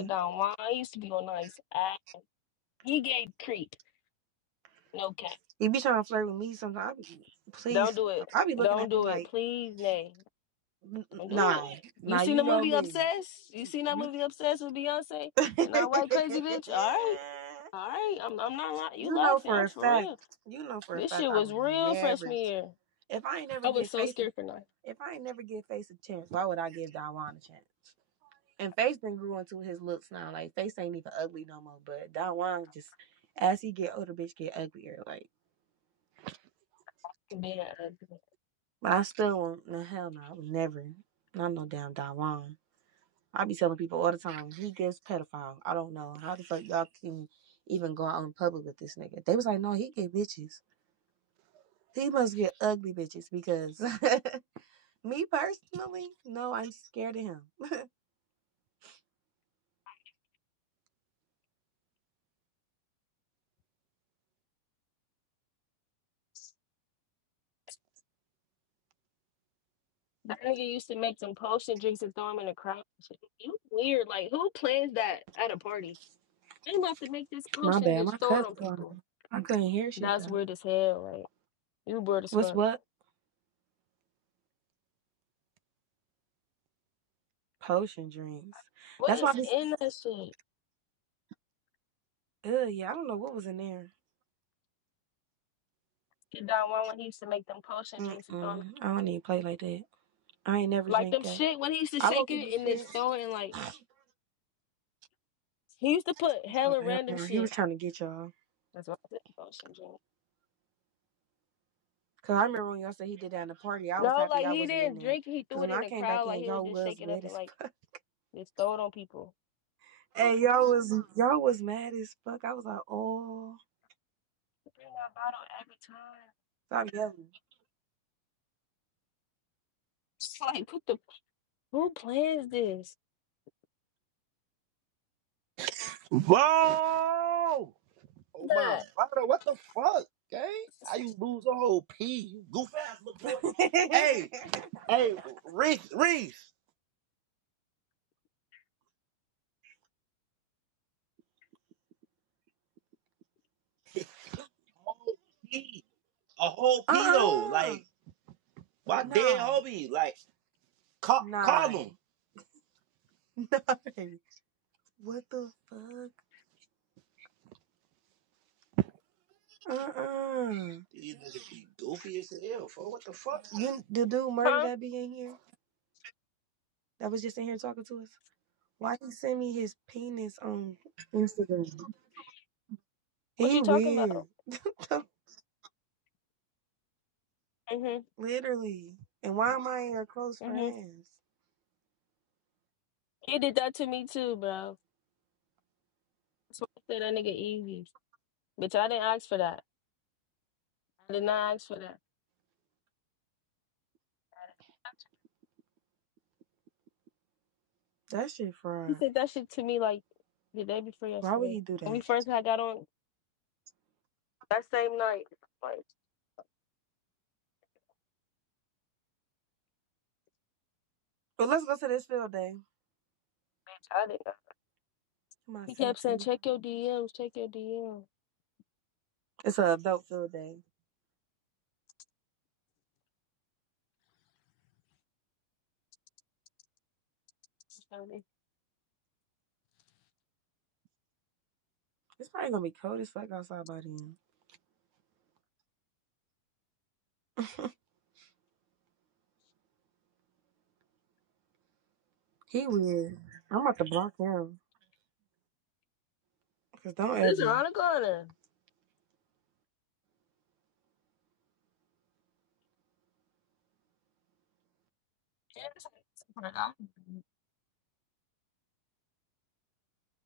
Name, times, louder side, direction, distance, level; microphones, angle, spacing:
voice 1, 0.0-2.0 2.8-3.7 4.9-5.4 7.7-8.2 8.6-10.1 11.2-11.6 12.1-15.3 15.7-17.2 17.7-20.1 20.9-22.7 23.6-24.6 37.0-38.0 59.9-60.0 66.4-66.5 70.2-72.8 73.4-76.0 76.7-78.5 78.8-78.9 80.0-81.3 81.9-82.6 89.0-90.3 96.3-98.6 100.9-103.6 105.8-107.5 108.7-109.0 109.4-110.0 114.0-117.5 118.3-119.3 124.8-125.6 125.9-126.3 130.2-131.2 131.7-132.9 138.4-138.8 172.0-172.1 174.4-174.7 182.2-182.3 183.5-184.1 187.7-188.0 190.4-190.7 193.3-194.8 196.9-197.9 198.6-199.6 201.1-202.0 204.4-204.5 209.0-210.0 210.5-211.5 211.9-212.8 214.5-215.2 215.6-215.8 223.7-224.4 225.7-228.0 237.9-238.2 257.2-258.3 265.6-265.7 266.4-267.2, left 12 dB, 75° left, 2.4 m, -32 dB
voice 2, 5.6-7.2 7.5-7.9 8.3-9.3 10.8-12.9 13.6-14.1 15.4-17.7 19.0-20.1 20.5-22.3 23.1-24.1 24.8-27.6 28.6-32.8 33.4-35.2 38.8-41.0 41.3-42.6 43.3-47.3 47.7-50.6 52.0-54.4 55.0-57.9 58.8-59.0 77.5-79.0 79.3-80.4 82.3-82.8 87.6-88.5 88.8-89.5 92.4-93.9 98.0-99.8 100.5-101.4 102.0-102.9 103.5-103.8 106.7-108.3 112.2-115.1 115.5-117.3 117.6-117.7 119.9-123.6 126.7-127.3 143.2-144.3 144.5-144.7 156.9-157.8 159.0-159.5 161.2-161.7 163.4-164.2 165.0-166.1 167.2-167.3 169.7-170.8 173.5-175.4 177.0-178.1 178.8-180.8 181.1-181.9 183.4-184.2 184.5-185.1 188.2-189.0 189.2-190.9 208.1-209.0 211.2-212.0 221.4-222.6 225.5-226.2 229.4-230.6 242.2-244.1 247.4-247.7 252.5-254.6 256.8-257.6, right 8 dB, 60° right, 2.7 m, -32 dB
voice 3, 135.6-137.7 138.3-140.1 140.3-143.4 143.9-146.4 153.9-154.5 155.1-155.2 155.5-155.8 156.4-157.8 158.9-160.1 161.0-161.9 168.8-168.9 171.0-173.7, right 12 dB, 75° right, 2.6 m, -29 dB
omnidirectional pair, 4.1 m